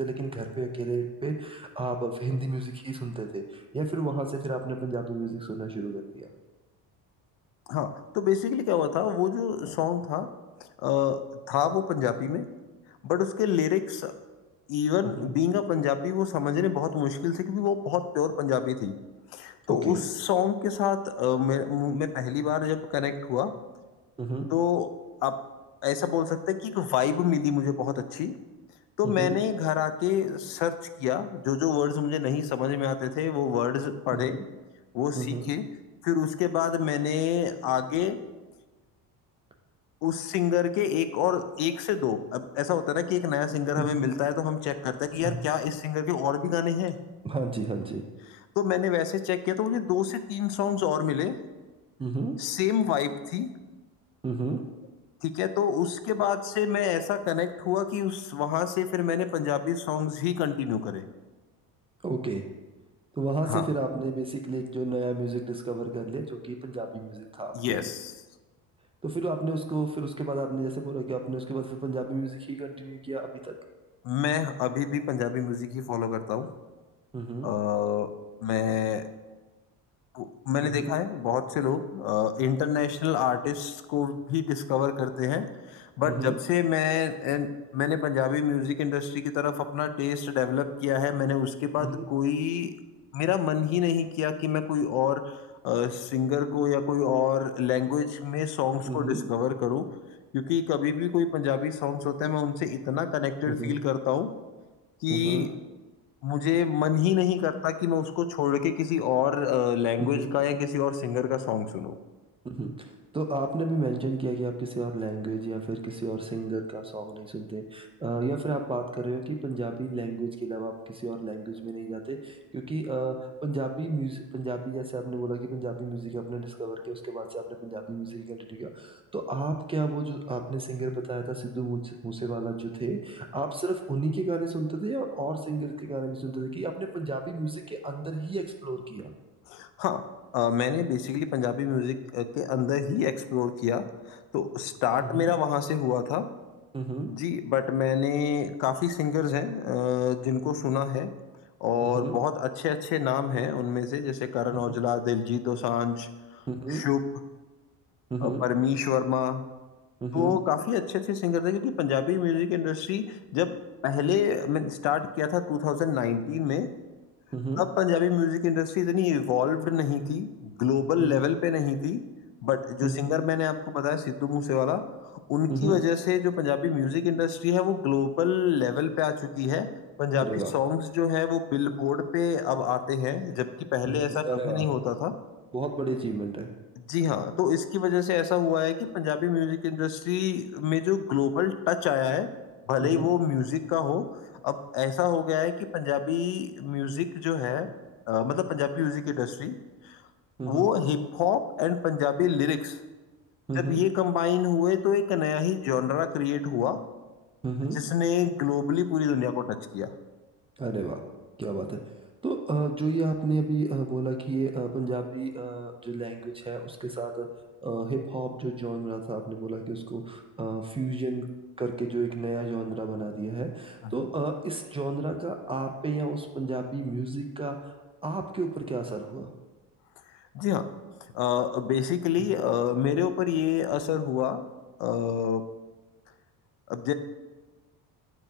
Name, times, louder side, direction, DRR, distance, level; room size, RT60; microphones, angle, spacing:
voice 1, 0.0-6.3 15.0-15.3 19.7-20.1 24.2-24.5 29.0-29.4 34.1-34.5 35.1-35.5 43.8-44.1 45.2-45.4 47.2-48.0 52.0-52.4 54.2-54.6 62.0-62.4 63.1-67.8 69.0-73.5 77.1-77.5 80.6-80.9 86.1-86.4 91.8-91.9 98.8-99.3 103.5-103.8 105.1-105.5 110.0-110.3 112.4-139.1 145.0-145.4 146.7-147.1 151.8-152.2 154.5-154.6 156.5-156.8 158.1-158.4 160.0-160.4 167.3-167.6 171.0-171.3 172.8-173.1 175.5-175.8 180.1-180.5 183.8-184.7 185.5-186.5 192.8-193.1 200.4-200.7 203.5-203.8 207.4-207.8 210.6-211.0 211.4-211.9 212.2-217.3 217.6-221.2 221.6-227.8 228.0-229.3 232.2-232.3, right 3 dB, 15° right, 5 dB, 0.3 m, -32 dB
voice 2, 8.1-10.3 10.8-11.2 11.5-12.5 13.0-14.1 14.7-18.9 19.3-23.5 24.5-24.9 25.2-25.3 25.8-28.3 29.0-34.4 34.9-35.6 36.0-38.2 40.0-47.0 48.6-51.3 52.4-53.5 55.2-61.0 63.5-63.7 67.5-68.1 74.0-76.5 77.4-78.1 78.4-79.0 80.1-87.5 87.7-92.7 93.1-99.8 100.3-104.3 105.0-105.5 106.2-111.9 139.5-140.0 140.3-146.2 147.1-151.1 151.6-156.1 156.3-156.4 156.7-157.0 158.2-159.4 160.1-163.6 163.8-166.7 167.6-172.0 172.4-179.7 180.0-185.1 186.9-192.3 192.7-194.0 194.4-197.7 198.1-199.6 199.8-200.0 200.5-202.8 203.6-206.8 207.7-209.9 223.8-223.9 230.3-230.6 231.1-234.5 234.8-235.4 236.7-236.9, left 9 dB, 85° left, 11 dB, 0.6 m, -27 dB
9.8 x 4.6 x 2.6 m, 1.2 s
cardioid pair, 120°, 41 cm